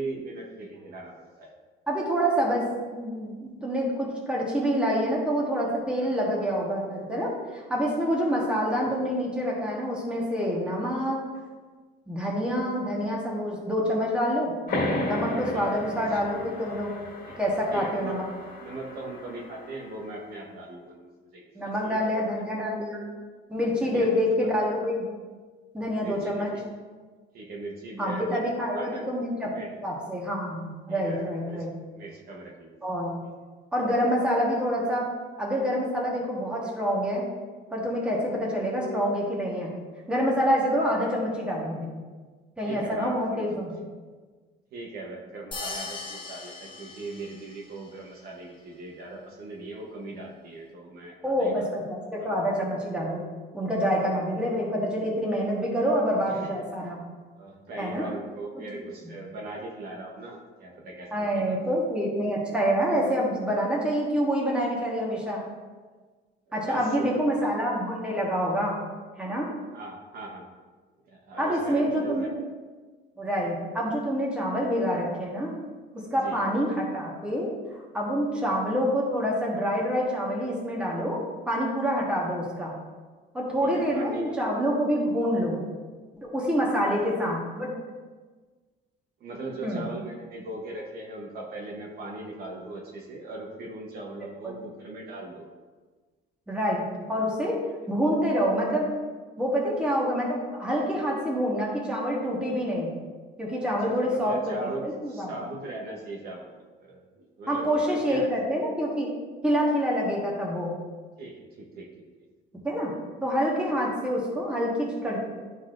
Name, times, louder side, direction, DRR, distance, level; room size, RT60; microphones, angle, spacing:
voice 1, 0.0-1.5 6.0-6.2 15.3-16.2 17.3-18.2 18.6-22.4 23.7-24.5 26.0-26.6 27.3-29.1 29.5-29.8 30.9-31.7 31.9-32.8 42.6-43.5 44.7-51.7 52.2-52.4 56.3-56.5 57.4-61.6 66.5-67.5 69.7-70.5 71.1-72.3 76.1-76.4 78.3-78.4 83.6-84.4 86.8-87.1 89.2-95.5 103.8-106.5 106.8-108.3 111.2-111.9 113.6-113.7, right 2 dB, 50° right, 0 dB, 1.0 m, -39 dB
voice 2, 1.9-2.6 2.9-11.2 12.1-14.5 15.1-16.9 17.4-18.3 21.5-23.0 23.5-25.1 25.7-26.5 28.0-31.7 32.8-33.2 33.7-35.1 35.4-37.2 37.7-39.7 40.1-41.9 42.6-43.8 51.2-53.2 53.5-57.0 57.8-58.1 58.5-58.8 61.1-65.4 66.5-68.8 69.2-69.5 71.4-72.3 73.2-75.5 76.1-77.5 77.9-82.7 83.3-85.6 86.2-87.7 89.6-89.8 94.4-94.6 96.5-97.6 97.9-98.9 99.4-102.9 103.4-105.3 107.5-109.1 109.4-110.8 112.6-112.9 113.2-115.2, equal, 5° right, -4 dB, 1.2 m, -27 dB
sound 1, 14.7-19.9, left 1 dB, 45° left, 1.6 m, -34 dB
sound 2, 45.5-47.8, left 3 dB, 25° left, 1.0 m, -38 dB
12.0 x 4.1 x 2.5 m, 1.4 s
cardioid pair, 175°, 20 cm